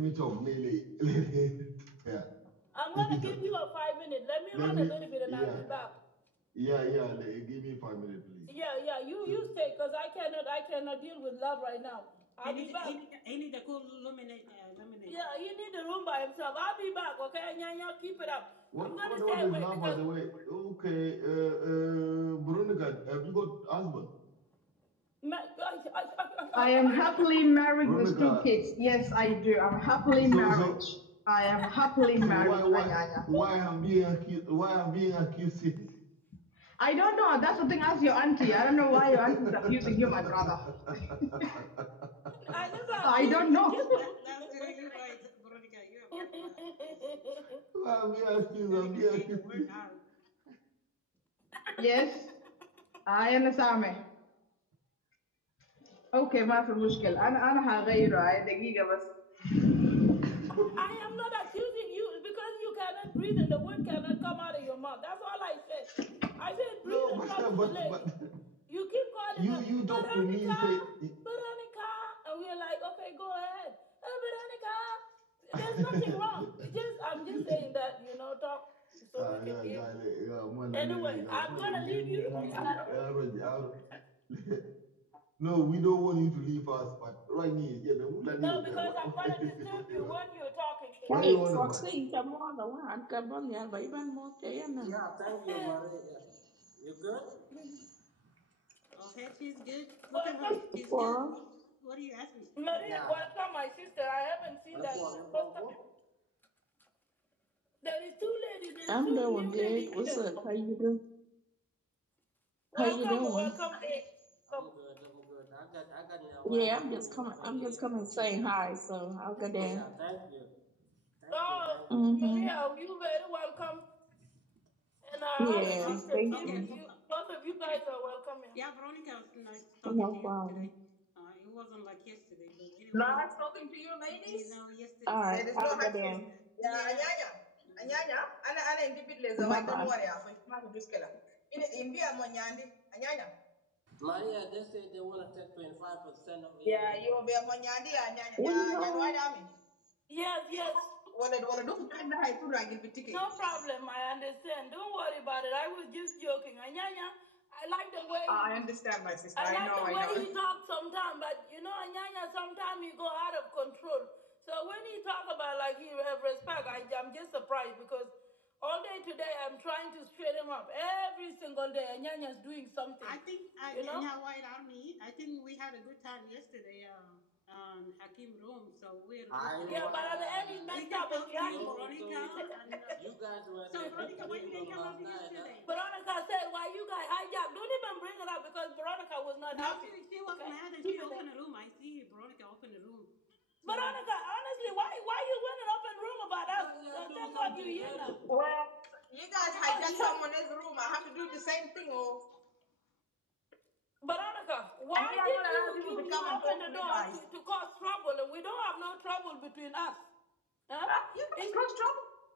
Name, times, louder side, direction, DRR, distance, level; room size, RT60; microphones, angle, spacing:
voice 1, 0.0-1.5 2.0-2.3 3.0-3.4 4.5-4.9 5.3-5.6 6.5-8.5 9.3-9.4 18.7-24.1 27.8-28.4 30.3-30.7 32.3-32.9 33.3-35.9 38.4-39.4 39.6-41.9 42.2-42.6 47.7-49.7 60.2-60.7 66.8-68.0 69.4-71.1 75.5-76.5 77.3-77.6 79.2-83.7 84.3-84.6 85.4-90.1 91.1-91.8, right 3 dB, 80° right, 3 dB, 2.1 m, -33 dB
voice 2, 2.7-5.9 8.5-12.0 12.4-12.9 15.1-18.4 18.8-20.1 25.2-27.0 28.8-29.1 31.6-31.7 32.2-32.3 33.3-33.5 42.4-44.1 44.4-45.0 46.1-47.6 60.6-65.8 66.4-67.9 68.7-69.6 69.9-70.8 71.2-73.7 74.0-75.0 75.4-78.6 79.1-79.8 80.7-83.0 88.3-89.4 89.6-91.3 95.5-95.7 97.5-97.8 100.1-100.6 102.6-105.0 105.3-105.4 107.8-110.3 112.7-114.0 114.5-114.7 121.3-121.8 122.2-123.8 125.0-128.6 150.1-150.8 153.1-157.1 157.5-158.5 159.4-164.1 164.5-168.1 168.6-173.1 173.7-174.0 179.7-181.5 183.8-184.1 185.7-189.7 190.4-190.5 190.8-191.2 193.6-196.6 196.9-198.1 199.7-200.1 204.0-210.0 210.7-210.9 211.4-211.5, equal, 5° left, 5 dB, 1.2 m, -38 dB
voice 3, 12.4-13.0 13.2-15.2 42.5-43.4 44.0-47.0 48.5-50.0 99.0-102.8 125.1-125.2 125.8-126.0 126.3-127.0 128.5-130.7 131.2-133.2 134.1-135.1 136.1-136.2 136.6-137.1 137.6-138.0 173.0-177.2 177.5-180.1 180.7-182.9 183.7-185.7 189.5-193.1 193.6-193.9 199.3-200.1 200.7-201.5 202.3-202.4, left 5 dB, 85° left, 6 dB, 1.5 m, -47 dB
voice 4, 26.5-30.9 31.3-33.2 33.8-33.9 36.6-40.6 40.9-41.0 41.4-41.6 43.0-43.7 51.8-52.1 53.1-54.0 55.9-59.0 59.4-60.6 63.3-63.5 63.8-64.3 66.0-66.1 132.9-134.4 135.3-136.2 136.6-137.3 137.8-141.1 141.5-142.7 142.9-143.3 146.6-149.4 151.1-153.2 158.3-160.2 198.3-198.6 199.1-202.2 204.9-207.1 210.9-211.3 211.5-212.0, left 2 dB, 40° left, 6 dB, 1.4 m, -30 dB
voice 5, 91.1-94.9 100.9-101.3 108.9-111.0 112.7-113.5 116.4-119.9 121.9-122.5 125.4-126.7 129.8-130.7 135.1-136.3 139.4-139.9 148.4-149.1, right 2 dB, 10° right, 6 dB, 1.0 m, -34 dB
voice 6, 94.8-96.2 96.8-97.7 98.2-98.3 102.8-103.1 104.7-105.7 114.5-118.5 119.6-120.5 120.8-120.9 121.2-122.1 143.9-147.2 179.3-180.7 181.5-182.3 183.0-183.9 184.2-185.6 196.6-198.2, right 4 dB, 50° right, 2 dB, 2.5 m, -43 dB
24.0 x 9.8 x 4.1 m, 0.91 s
wide cardioid pair, 170°, 32 cm